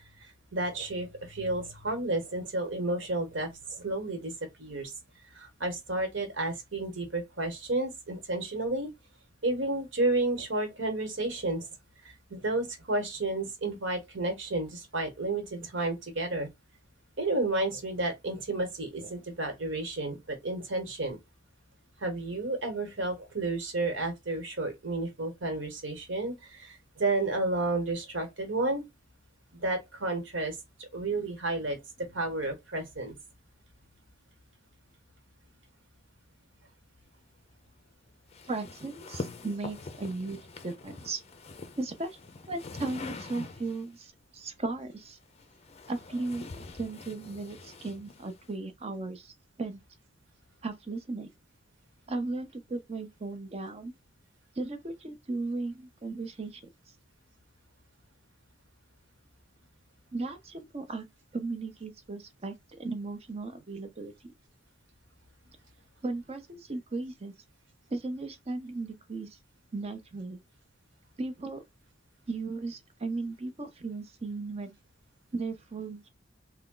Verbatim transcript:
That shift feels harmless until emotional depth slowly disappears. I've started asking deeper questions intentionally, even during short conversations. Those questions invite connection despite limited time together. It reminds me that intimacy isn't about duration, but intention. Have you ever felt closer after a short, meaningful conversation than a long, distracted one? That contrast really highlights the power of presence. Presence makes a huge difference, especially when time itself feels scarce. A few attentive minutes can outweigh hours spent half listening. I've learned to put my phone down deliberately during conversations. That simple act communicates respect and emotional availability. When presence increases, misunderstanding decreases naturally. People use, I mean, people feel seen when they're fully.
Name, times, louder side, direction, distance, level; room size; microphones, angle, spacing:
voice 1, 0.2-4.3 4.6-4.9 5.3-8.9 9.4-11.7 12.0-16.5 17.2-21.2 22.0-28.8 29.5-33.1, right 2 dB, 65° right, 1.4 m, -31 dB
sound 1, 38.3-43.9 45.0-48.5, left 3 dB, 30° left, 0.5 m, -44 dB
voice 2, 38.5-41.2 41.8-42.2 42.5-45.2 45.9-49.8 50.6-51.3 52.1-53.9 54.6-56.6 60.1-61.1 61.3-62.5 62.8-64.3 66.0-67.3 67.9-69.4 69.7-70.4 71.2-71.6 72.3-74.7 75.3-76.1, right 3 dB, 30° right, 0.6 m, -36 dB
3.5 x 2.2 x 3.7 m
head